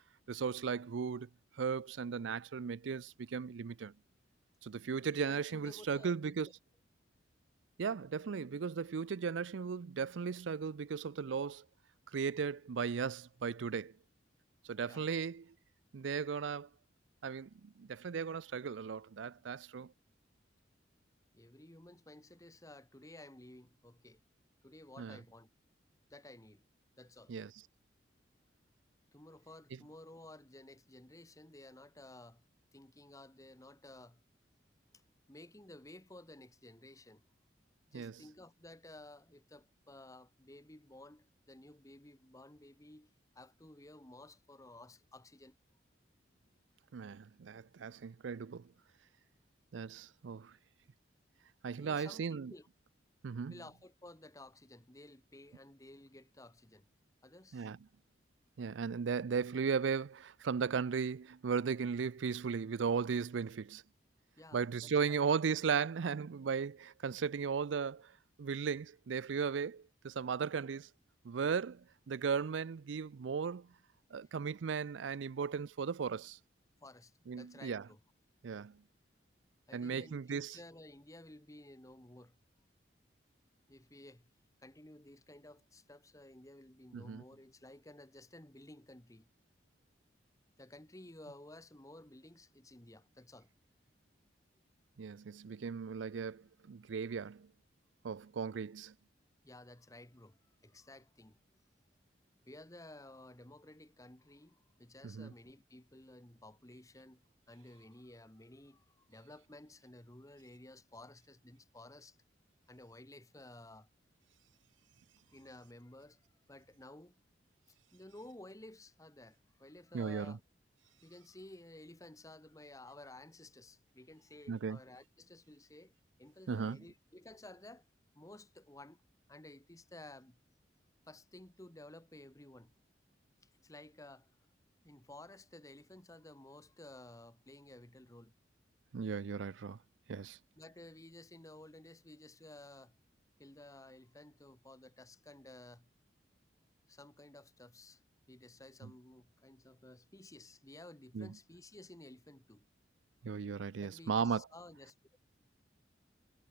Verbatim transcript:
Resources like wood, herbs, and the natural materials become limited. So the future generation will struggle because, yeah, definitely, because the future generation will definitely struggle because of the laws created by us by today. So definitely they're gonna, I mean, definitely they're gonna struggle a lot. That that's true. Every human's mindset is uh, today I'm leaving. Okay. Today what I Yeah. want, that I need. That's all. Yes. Tomorrow for If tomorrow or the next generation, they are not uh, thinking or they're not uh, making the way for the next generation. Just yes. think of that uh, if the uh, baby born, the new baby born baby have to wear mask for uh, ox- oxygen. Man, that that's incredible. That's oh, actually Only I've some seen. people will Mm-hmm. afford for that oxygen. They'll pay and they'll get the oxygen. Others, Yeah, yeah, and they they flew away from the country where they can live peacefully with all these benefits by yeah, that's destroying all this land and by constructing all the buildings. They flew away to some other countries where the government give more uh, commitment and importance for the forests. forest. I mean, That's right, yeah, bro. yeah, I and think in making this. future uh, India will be no more. If we continue these kind of steps, uh, India will be no Mhm. more. It's like an uh, just a building country. The country uh, who has more buildings, it's India. That's all. Yes, it's became like a graveyard of concretes. Yeah, that's right, bro. Exact thing. We are the uh, democratic country which has uh, Hmm. many people in population and uh, many uh, many developments and uh, rural areas, forest, dense forest, and uh, wildlife uh, in uh, members. But now the no wildlife are there. Wildlife. Yeah, Uh, yeah. you can see uh, elephants are the, my uh, our ancestors. We can say Okay. our ancestors will say elephants, uh, Uh-huh. ele- elephants are the most one, and it is the first thing to develop everyone. It's like uh, in forest the elephants are the most uh, playing a vital role. Yeah, you're right, bro. Yes. But uh, we just in the olden days we just uh, kill the elephant to, for the tusk and uh, some kind of stuffs. We destroy some kinds of uh, species. We have a Yeah. different species in elephant too. You're, you're right. But Yes. we just Mammoth. saw just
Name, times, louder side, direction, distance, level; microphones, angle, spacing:
voice 1, 0.3-1.3 1.6-3.9 4.6-6.5 7.8-11.6 12.1-13.9 14.7-15.4 15.9-16.7 17.2-19.9 25.0-25.2 27.3-27.5 37.9-38.2 46.9-48.7 49.7-50.5 51.6-52.5 53.2-53.6 57.5-57.8 58.6-63.8 64.5-68.1 68.4-70.9 71.2-73.7 74.1-76.4 77.3-77.8 78.4-78.8 79.7-80.6 86.9-87.2 95.0-97.5 98.0-98.9 105.0-105.3 119.9-120.4 124.5-124.8 126.5-126.8 138.9-139.8 140.1-140.4 148.8-148.9 151.1-151.3 153.2-154.5, right 6 dB, 90° right, 0.4 m, -36 dB
voice 2, 5.1-6.4 14.8-15.1 21.3-24.2 24.6-25.5 26.1-26.6 27.0-27.3 29.1-32.4 32.7-34.2 34.9-35.0 35.3-37.2 37.9-45.6 51.8-52.7 53.5-56.9 57.2-57.7 64.4-65.2 74.2-74.3 76.8-78.0 79.7-82.4 83.7-84.3 84.6-89.3 90.6-93.5 99.4-101.4 102.5-107.2 107.5-112.2 112.7-113.9 115.3-116.2 116.5-117.1 117.9-120.4 121.0-125.9 126.2-127.9 128.2-129.0 129.3-130.4 131.1-132.7 133.4-134.3 134.8-138.3 140.6-143.0 143.4-145.9 146.9-148.0 148.3-152.6 153.8-154.9, left 1 dB, 20° left, 1.6 m, -55 dB
head